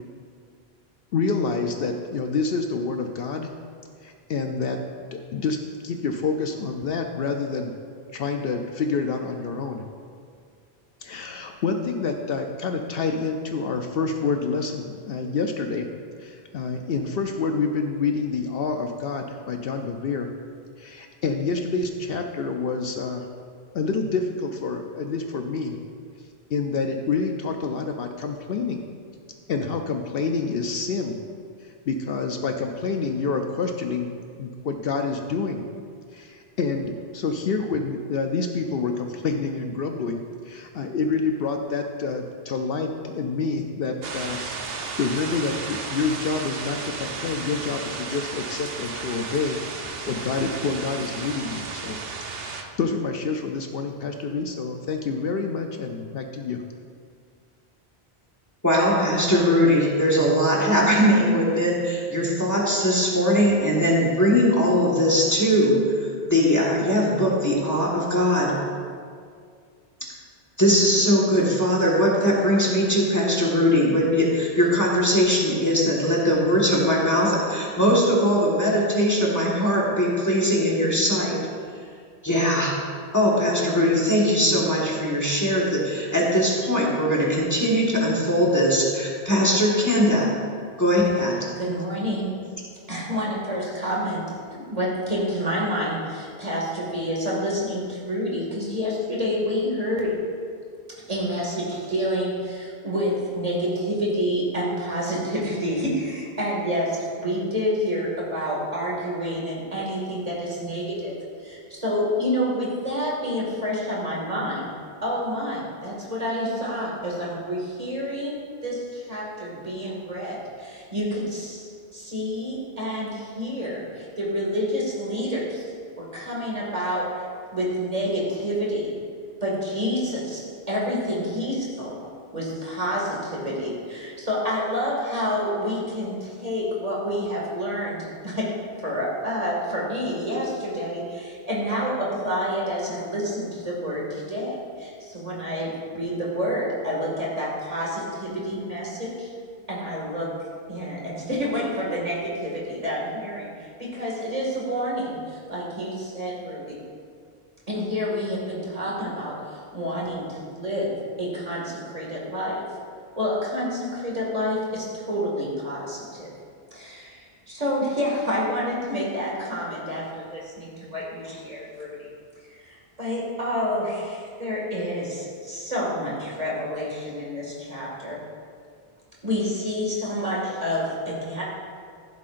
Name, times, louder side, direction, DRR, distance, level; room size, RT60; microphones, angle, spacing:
voice 1, 1.1-3.5 4.0-4.8 5.3-5.6 5.8-7.7 8.1-9.8 11.0-15.9 16.2-20.3 20.8-23.3 23.7-25.8 26.5-28.8 29.5-31.2 31.6-35.6 36.1-44.4 45.0-49.6 50.1-52.0 52.4-56.6, left 4 dB, 70° left, 4 dB, 0.8 m, -27 dB
sound 1, 44.0-52.6, right 4 dB, 70° right, 1.0 m, -34 dB
voice 2, 58.6-65.8 66.3-68.5 70.6-81.4 82.2-82.8 83.1-90.3 90.8-91.5, equal, 15° left, -4 dB, 1.5 m, -20 dB
voice 3, 91.6-92.3 92.9-94.2 94.7-100.2 101.1-114.7 115.0-125.7 126.0-127.3 127.5-128.9 129.4-138.5 138.8-149.3 149.7-150.4 150.7-156.8 157.7-160.9 161.2-162.6 163.2-166.3 166.7-172.1 172.5-178.2 179.2-181.4, equal, 35° right, -5 dB, 2.2 m, -28 dB
14.5 x 7.5 x 2.5 m, 2.2 s
omnidirectional pair, 1.1 m